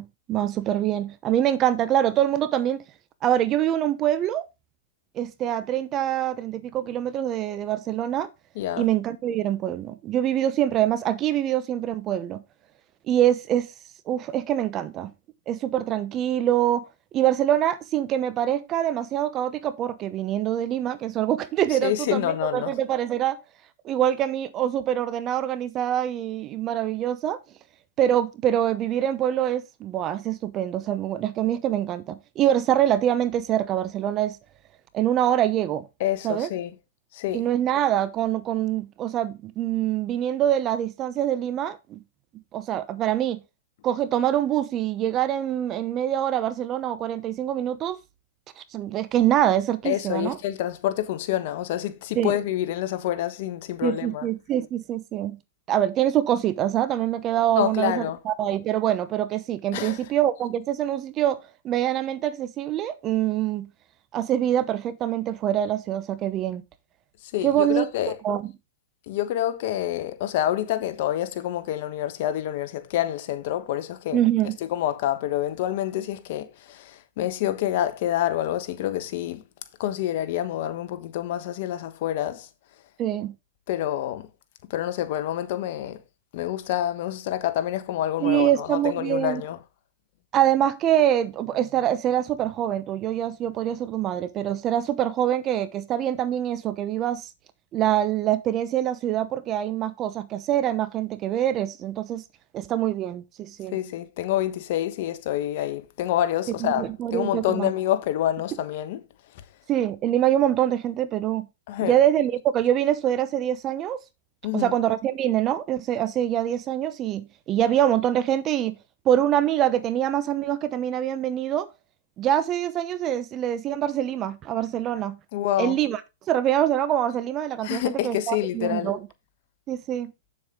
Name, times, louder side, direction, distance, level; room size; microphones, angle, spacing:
voice 1, 0.0-2.8 3.2-4.5 5.2-8.3 8.8-12.4 13.1-13.7 14.1-15.1 15.5-16.9 17.1-23.4 23.8-27.4 28.0-34.4 34.9-35.8 36.2-36.5 37.3-42.0 42.5-43.4 43.8-48.0 48.6-50.4 52.2-52.3 53.8-55.4 55.7-61.4 61.6-63.7 64.1-66.6 67.4-67.9 68.2-68.5 74.1-74.6 83.0-83.3 88.2-89.4 90.3-97.3 97.7-102.2 102.5-103.8 106.6-107.7 109.7-111.4 111.8-114.0 114.5-118.7 119.0-121.7 122.2-125.2 125.6-126.0 126.3-129.0 129.7-130.1, right 11 dB, 30° right, 0.9 m, -24 dB
voice 2, 8.5-8.9 21.7-22.7 36.0-36.7 37.1-37.4 49.8-54.3 57.5-58.2 59.7-60.0 67.2-68.1 69.1-74.2 74.7-79.4 79.8-82.5 83.7-84.3 84.7-86.0 86.3-89.6 103.7-109.0 111.7-112.0 114.4-114.7 125.3-125.8 127.6-128.9, left 12 dB, 55° left, 1.3 m, -27 dB
8.5 x 7.3 x 3.8 m
hypercardioid pair, 135°, 0 cm